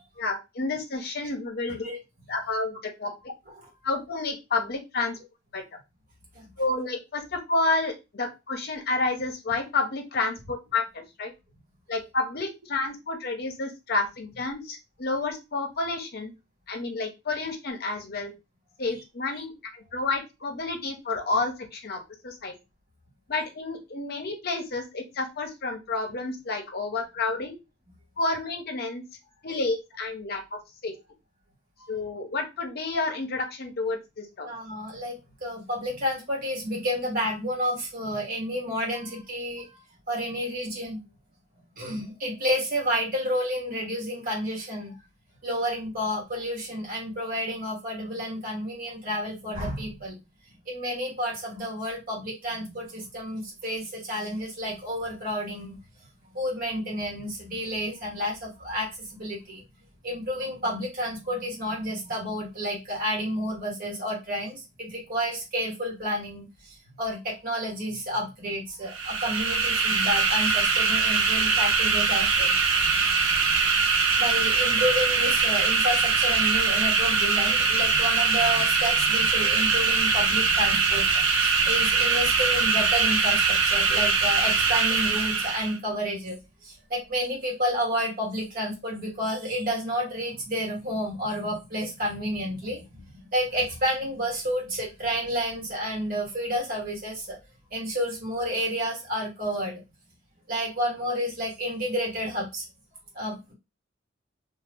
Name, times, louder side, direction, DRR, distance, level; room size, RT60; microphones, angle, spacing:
voice 1, 0.2-1.8 2.3-3.1 3.8-5.2 5.5-5.6 6.6-11.3 11.9-16.3 16.7-18.3 18.8-19.5 19.9-22.5 23.3-27.6 28.2-29.0 29.4-30.9 31.9-34.5, left 3 dB, 50° left, 5 dB, 0.7 m, -30 dB
voice 2, 34.4-39.7 40.1-41.0 41.8-45.0 45.4-50.2 50.7-55.8 56.3-59.6 60.0-66.5 67.0-72.6 73.2-73.4 73.7-73.8 74.2-81.1 81.4-97.4 97.7-99.8 100.5-102.6 103.1-103.5, equal, 45° right, -2 dB, 1.4 m, -30 dB
sound 1, 68.9-85.8, right 5 dB, 90° right, 0.7 m, -22 dB
2.7 x 2.4 x 3.3 m, 0.25 s
head